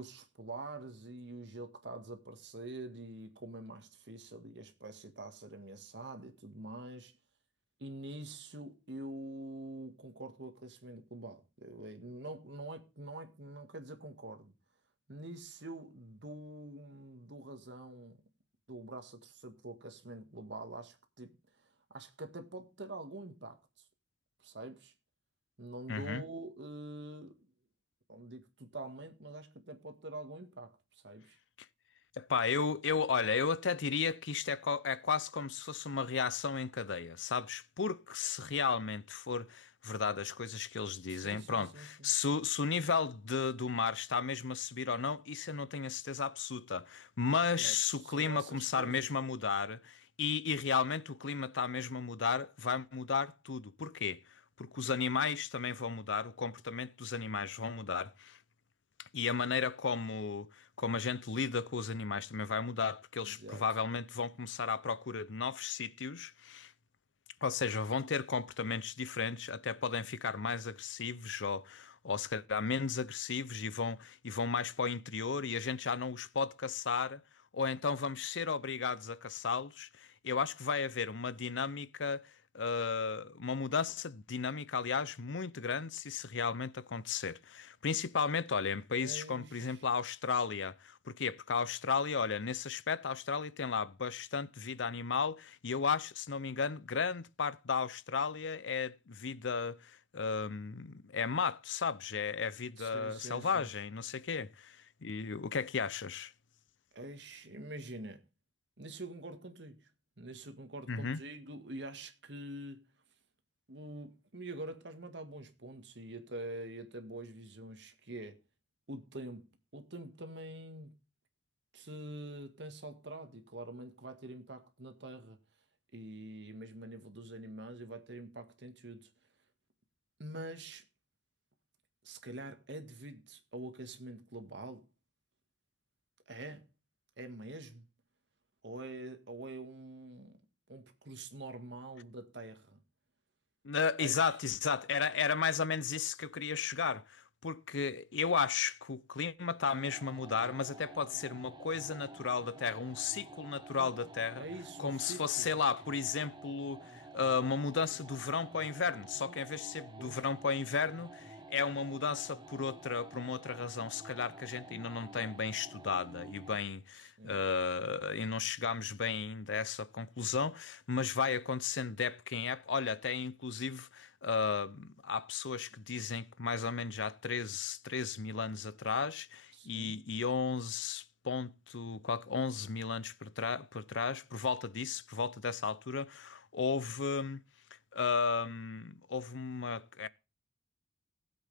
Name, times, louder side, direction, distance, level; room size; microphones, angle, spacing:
voice 1, 0.0-7.1 7.8-14.5 15.1-18.2 18.7-21.3 21.6-23.6 24.4-24.9 25.6-27.5 28.1-30.7 31.0-31.4 41.1-42.1 47.6-47.8 48.0-49.1 63.2-63.6 89.0-89.8 102.8-103.7 106.9-108.2 108.8-109.9 110.2-112.8 113.7-118.4 118.9-119.4 119.7-120.9 121.7-125.4 125.9-129.1 130.2-130.8 132.0-134.8 136.3-136.6 137.2-137.9 138.6-140.4 140.7-142.8 144.0-144.2 154.4-155.5 160.0-160.2 167.2-167.4 179.5-180.0, right 2 dB, 70° right, 1.9 m, -46 dB
voice 2, 25.9-26.2 32.2-54.2 54.6-58.4 59.0-66.7 67.4-77.2 77.5-82.3 82.5-106.3 110.9-111.2 143.6-147.0 147.4-154.4 154.8-187.4 187.9-190.1, left 5 dB, 90° left, 0.7 m, -34 dB
sound 1, 149.7-166.7, right 2 dB, 25° right, 1.2 m, -51 dB
19.0 x 8.0 x 3.4 m
head